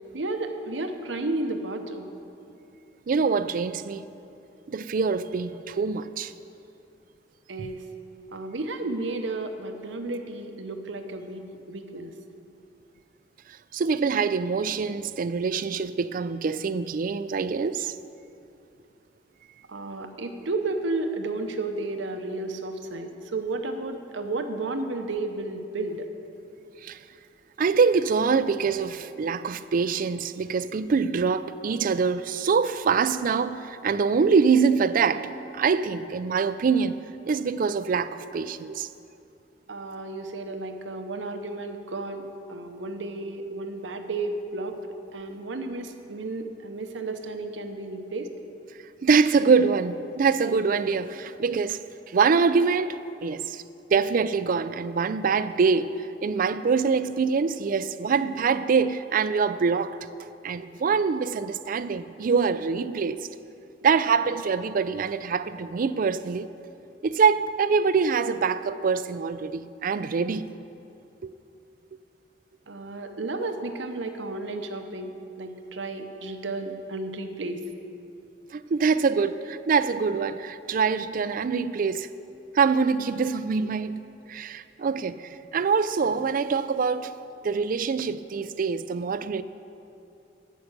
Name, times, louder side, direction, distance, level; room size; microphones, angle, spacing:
voice 1, 0.1-2.1 7.5-7.8 8.3-12.1 19.7-26.1 39.7-42.2 42.5-44.8 45.1-48.3 72.7-77.6, right 2 dB, 85° right, 0.9 m, -32 dB
voice 2, 3.1-4.0 4.7-6.3 13.7-17.9 26.8-27.0 27.6-35.3 35.5-37.0 37.3-38.9 49.0-51.8 52.1-53.6 53.9-55.9 56.2-63.5 63.8-66.5 67.0-70.5 71.2-71.3 78.5-82.1 82.5-84.0 84.3-87.1 87.4-89.4, right 5 dB, 50° right, 0.4 m, -24 dB
10.0 x 8.3 x 6.6 m
head